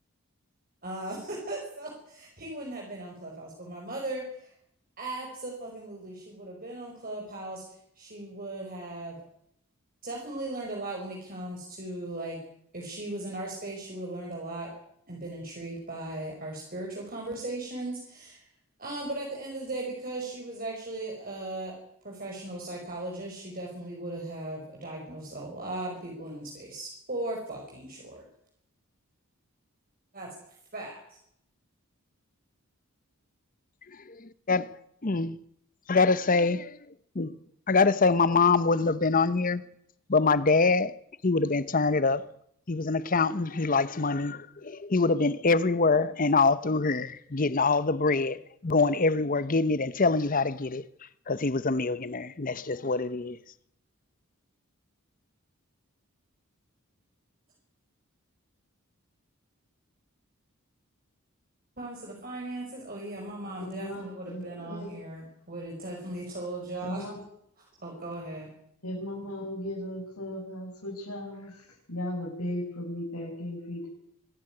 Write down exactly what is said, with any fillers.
Uh, so he wouldn't have been on Clubhouse, but my mother, absolutely, she would have been on Clubhouse. She would have definitely learned a lot when it comes to, like, if she was in our space, she would have learned a lot and been intrigued by our spiritual conversations. Um, but at the end of the day, because she was actually a professional psychologist, she definitely would have diagnosed a lot of people in the space, for fucking sure. That's a fact. Got, mm, I gotta say, mm, I gotta say, my mom wouldn't have been on here, but my dad, he would have been turning it up. He was an accountant. He likes money. He would have been everywhere and all through here, getting all the bread, going everywhere, getting it, and telling you how to get it, because he was a millionaire, and that's just what it is. Comes to the finances, oh yeah, my mom definitely would have been on here. Would have definitely told y'all. Oh, go ahead. If my mom get on Clubhouse with y'all, y'all would beg for me back every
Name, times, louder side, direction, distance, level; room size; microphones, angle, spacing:
voice 1, 0.8-4.5 5.0-9.2 10.0-12.4 12.7-14.7 15.1-18.5 18.8-21.8 22.0-28.2 30.1-30.3 30.7-31.2 61.8-67.2 67.6-68.5, right 2 dB, 40° right, 5.3 m, -38 dB
voice 2, 34.1-34.7 35.0-35.4 35.9-36.8 37.1-37.3 37.7-39.6 40.1-40.9 41.2-42.2 42.7-50.8 51.3-53.4, left 4 dB, 40° left, 0.8 m, -25 dB
voice 3, 63.4-64.9 66.8-67.2 68.8-73.9, left 1 dB, 85° left, 7.3 m, -37 dB
25.0 x 14.5 x 9.9 m
head